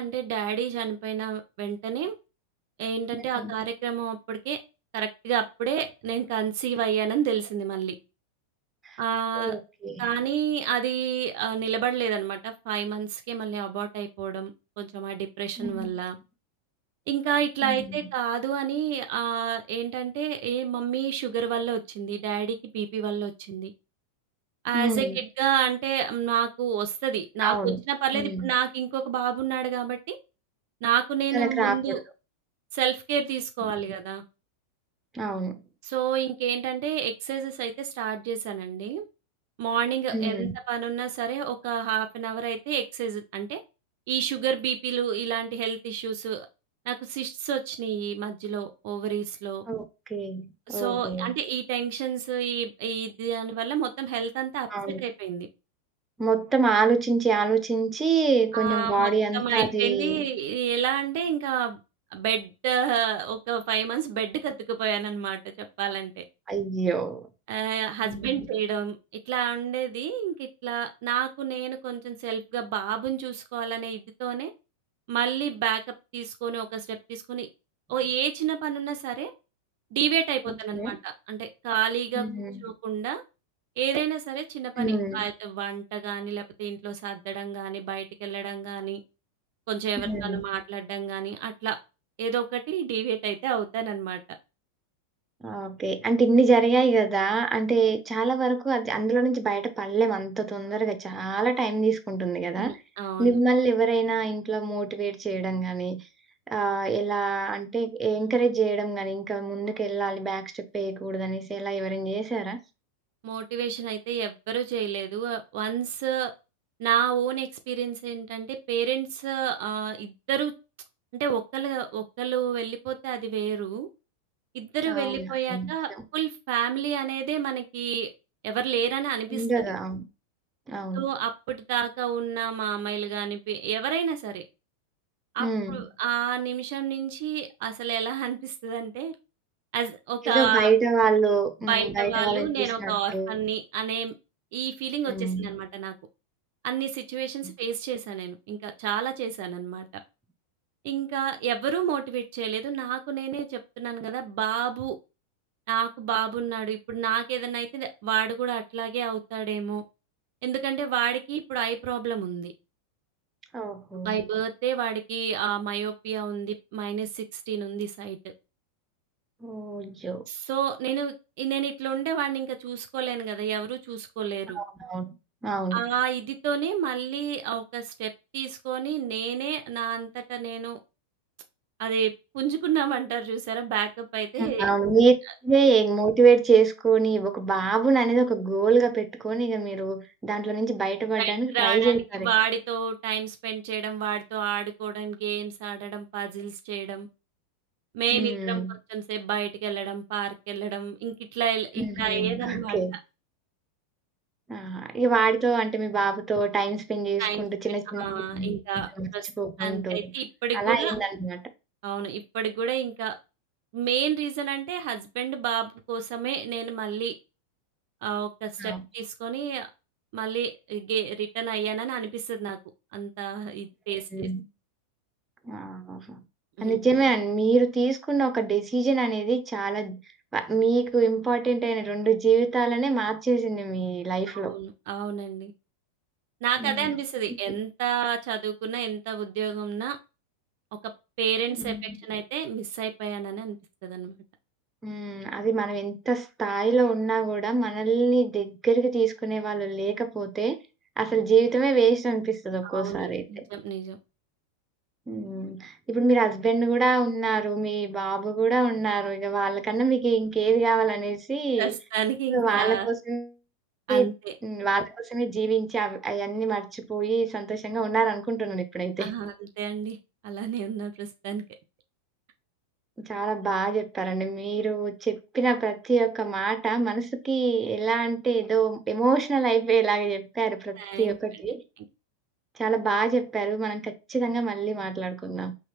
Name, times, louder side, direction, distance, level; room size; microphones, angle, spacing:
voice 1, 0.0-2.2 2.8-4.6 4.9-7.9 9.0-9.6 10.0-16.2 17.1-23.7 24.6-30.2 30.8-32.0 32.7-34.2 35.8-39.0 39.6-43.6 44.1-46.5 46.9-49.6 50.7-55.5 58.5-61.8 62.1-66.2 67.5-69.0 69.3-74.5 75.1-75.8 76.1-77.5 77.9-79.3 79.9-82.3 82.6-83.2 83.8-89.0 89.7-91.8 92.2-94.2 102.6-103.4 113.2-116.3 116.8-120.5 121.1-123.9 124.5-128.1 128.4-129.6 130.9-134.4 135.3-139.1 139.7-140.7 141.6-144.1 144.5-145.9 146.6-149.9 150.8-155.0 155.7-159.8 160.4-162.5 163.9-168.2 170.3-174.6 175.7-180.8 181.8-184.7 191.2-197.1 197.9-198.6 198.9-202.8 207.2-207.5 208.0-209.3 209.6-210.9 211.8-213.1 213.7-217.1 218.0-219.7 220.1-222.6 222.9-224.3 226.6-226.8 234.3-235.5 236.4-240.0 241.2-241.7 242.0-243.6 243.8-244.1 252.6-254.0 261.6-262.9 263.9-264.3 269.0-270.0 270.2-271.4 280.8-281.2, right 9 dB, 50° right, 0.5 m, -29 dB
voice 2, 9.4-10.1 15.6-15.9 17.6-18.1 24.7-25.2 27.4-27.8 28.1-28.5 31.3-31.9 35.1-35.6 40.1-40.5 49.7-49.8 50.1-51.3 54.7-55.0 56.2-60.2 66.5-67.2 68.0-68.5 80.5-80.9 82.1-82.7 84.8-85.3 90.0-90.4 95.4-102.7 103.2-106.0 106.5-112.6 124.9-126.0 129.3-130.1 130.7-131.1 135.4-135.8 140.2-143.3 145.1-145.5 147.4-147.5 163.5-164.2 169.4-170.2 174.5-175.0 175.4-175.8 184.4-185.1 185.4-192.3 198.1-198.8 201.8-203.0 204.5-209.1 209.4-210.1 210.5-211.4 218.6-218.8 223.9-224.4 225.5-226.2 226.6-230.0 230.3-234.5 236.6-236.9 241.6-242.0 244.8-250.6 251.0-253.5 255.1-261.8 262.3-263.3 263.9-264.1 264.4-269.1 273.0-281.6 282.6-285.5, right 4 dB, 15° right, 0.7 m, -25 dB
5.7 x 2.8 x 2.9 m
figure-of-eight pair, 90°, 0 cm